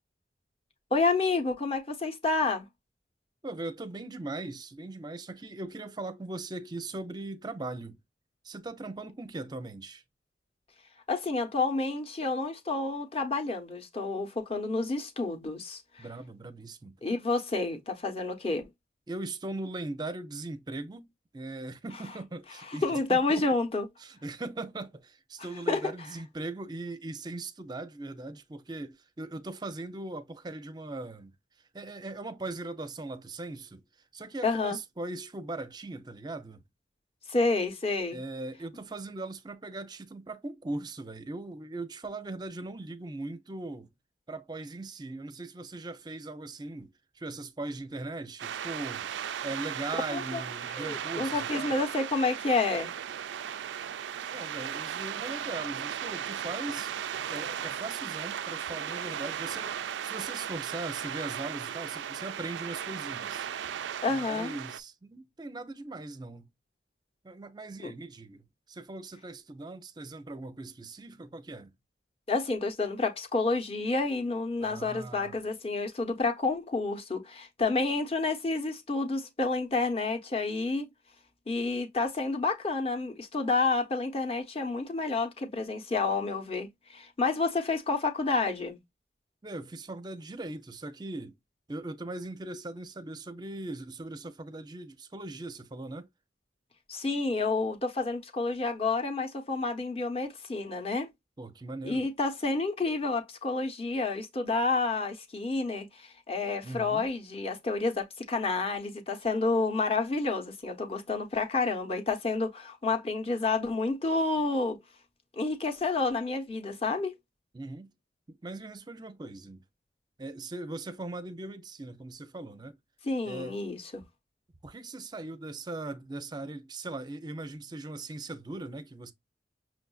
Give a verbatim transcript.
Oi, amigo, como é que você está? Pô, velho, eu tô bem demais, bem demais. Só que eu queria falar com você aqui sobre trabalho. Você tá trampando com o que atualmente? Assim, atualmente eu não estou trabalhando, eu estou focando nos estudos. Brabo, brabíssimo. E você, está fazendo o quê? Eu estou no lendário desemprego. é, Tamo Então, junto. estou no lendário desemprego e, e sem estudar, de verdade, porque eu, eu tô fazendo a porcaria de uma. É, é é uma pós-graduação lato sensu, só que é aquelas Aham. pós, tipo, baratinha, tá ligado? Sei, sei. É, eu tô fazendo elas para pegar título para concurso, velho. Eu, eu te falar a verdade, eu não ligo muito para pós em si. Eu não sei se você já fez algo assim, tipo essas pós de internet, tipo, é, Legale, ganha Eu cursos já e fiz, mas tal. eu sei como é que é. Não, velho, isso é legal. Isso, pô, tu faz, é, é facilzão, para te falar bem a verdade. Você, se você se esforçar, você vê as aulas e tal, você, você aprende umas coisinhas. Aham. Mas não tem nada demais, não. Mas, mas e aí, me diga. Você falou que você está estudando, você está estudando para alguma coisa específica? Qual que é? Assim, estou estudando para psicologia e no- nas horas Ah, vagas, assim, eu estudo para concurso. Também entro nesses estudos pela internet aí. E tá sendo bacana. Estudar pela internet é muito melhor do que presencial, ao meu ver. Mas você fez qual faculdade? é, eu fiz faculdade de Direito, só que eu, eu tô mais interessado em saber sobre, sobre a sua faculdade de, de Psicologia, você falou, né? Sim, eu tô fazendo psicologia agora, mas sou formada em biomedicina, né? Pô, que maneiro. E tá sendo incrível a psicologia, estudar Skinner, eh, Uhum. Freud, as teorias da psicanálise, tá sendo maravilhoso, assim, eu tô gostando pra caramba. E tá sendo um aprendizado muito enriquecedor na minha vida, sabe? Uhum. Mas me responde uma coisa. É, você, você é formado em biomedicina, como você falou, né? Sim, É, isso. por que que você saiu dessa, dessa área que, sei lá, eu eu imagino que seja uma ciência dura, né? Que você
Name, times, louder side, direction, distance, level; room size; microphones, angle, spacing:
voice 1, 0.9-2.7 11.1-16.0 17.0-18.6 22.8-23.9 25.7-25.9 34.4-34.8 37.3-38.2 50.1-50.4 50.7-52.9 64.0-64.5 67.8-67.9 72.3-80.9 81.5-88.8 96.9-101.1 101.8-114.8 115.4-117.1 123.0-124.0, left 3 dB, 35° left, 0.9 m, -29 dB
voice 2, 3.4-8.0 8.4-10.0 16.0-16.9 19.1-23.4 24.0-31.3 31.7-33.8 34.1-36.6 38.1-43.9 44.3-49.1 49.4-51.8 54.3-56.9 57.3-63.5 64.1-66.5 67.2-71.7 74.6-75.4 89.4-91.4 91.7-96.1 101.4-102.1 106.6-107.1 117.5-117.9 118.3-119.6 120.2-122.8 123.2-123.6 124.6-129.1, right 2 dB, 25° right, 0.5 m, -39 dB
sound 1, 48.4-64.8, right 9 dB, 85° right, 0.3 m, -36 dB
6.1 x 2.5 x 2.3 m
head